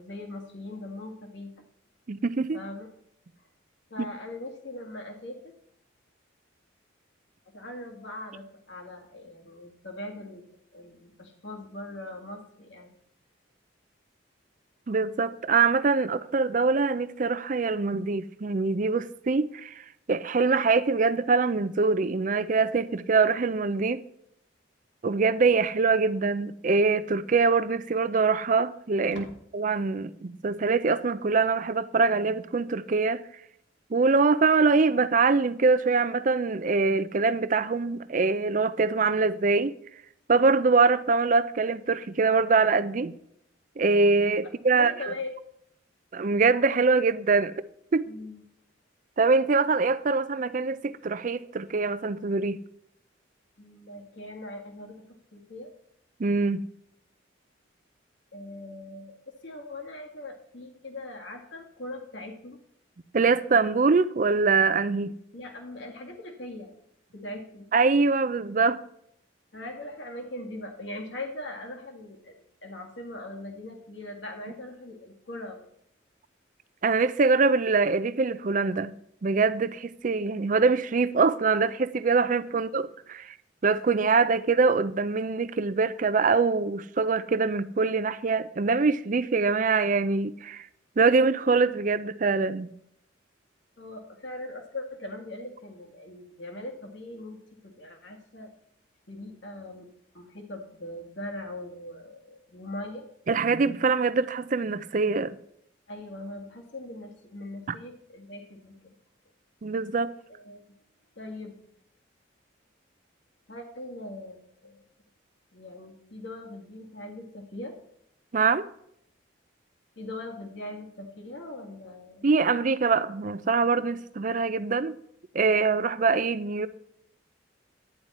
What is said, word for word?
زي المصريين دمهم خفيف، فاهمة؟ فأنا نفسي لما أسافر أتعرف بقى على على يعني طبيعة ال- الأشخاص برا مصر يعني. بالظبط. أنا عامة اكتر دولة نفسي اروحها هي المالديف، يعني دي بصي يعني حلم حياتي بجد فعلا من صغري ان انا كده اسافر كده اروح المالديف. وبجد هي حلوة جدا. إيه تركيا برضه نفسي برضه اروحها، لان طبعا مسلسلاتي اصلا كلها انا بحب اتفرج عليها بتكون تركيا. واللي هو فاهمة لو ايه بتعلم كده شوية عامة، إيه الكلام بتاعهم، إيه اللغة بتاعتهم عاملة ازاي. فبرضه بعرف فاهمة لو اتكلم تركي كده برضه على قدي. إيه وأنا فيها. كمان. بجد حلوة جدا. مم. طب انتي مثلا ايه اكتر مثلا مكان نفسك تروحيه في تركيا مثلا تزوريه؟ مكان عايزة أروحه في تركيا. امم. آه، بصي هو أنا عايزة في كده عارفة الكورة بتاعتهم. اللي هي اسطنبول ولا انهي؟ لا أم- الحاجات الريفية بتاعتهم. ايوه بالظبط. أنا عايزة أروح الأماكن دي بقى، يعني مش عايزة أروح ال- العاصمة أو المدينة الكبيرة، لا أنا عايزة أروح ال- القرى. انا نفسي اجرب ال- الريف اللي في هولندا، بجد تحسي يعني هو ده مش ريف اصلا، ده تحسي بجد حرفيا في فندق. لو تكوني قاعده كده قدام منك البركه بقى والشجر كده من كل ناحيه، ده مش ريف يا جماعه يعني. ده جميل خالص بجد فعلا. هو فعلا أصلا كمان بيقولك إن الجمال الطبيعي إن أنت تبقي عايشة في بيئة محيطة بزرع و- ومية. الحاجات دي فعلا بجد بتحسن من النفسيه. أيوة ما بتحسن من نفس من نفسية الواحد وكده. بالظبط. طيب هل يعني في دول غير دي أنت عايزة تسافريها؟ نعم. في دول غير دي عايزة تسافريها ولا؟ في امريكا بقى يعني بصراحه برضه نفسي اسافرها جدا. إيه اروح بقى ايه نيويورك.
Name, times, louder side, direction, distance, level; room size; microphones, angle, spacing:
voice 1, 0.0-1.5 2.5-2.9 3.9-5.5 7.5-12.9 29.1-29.4 44.4-45.3 48.1-48.4 53.6-55.0 55.3-55.7 58.3-59.1 59.4-62.6 65.3-66.7 67.1-67.7 69.5-75.7 93.8-98.5 99.1-99.9 100.1-103.1 105.9-108.9 110.4-110.6 111.2-111.6 113.5-114.8 115.5-117.7 120.0-122.4, left 1 dB, 65° left, 1.8 m, -40 dB
voice 2, 2.1-2.6 14.9-24.0 25.0-29.2 29.5-33.2 33.9-39.7 40.3-43.2 43.8-44.9 46.1-47.5 47.9-48.1 49.2-52.6 56.2-56.6 63.1-65.1 67.7-68.8 76.8-78.9 79.2-83.3 83.6-90.7 91.0-92.7 103.3-105.4 109.6-110.1 118.3-118.6 122.2-125.0 125.3-126.7, right 4 dB, 40° right, 0.4 m, -24 dB
11.0 x 9.7 x 4.2 m
head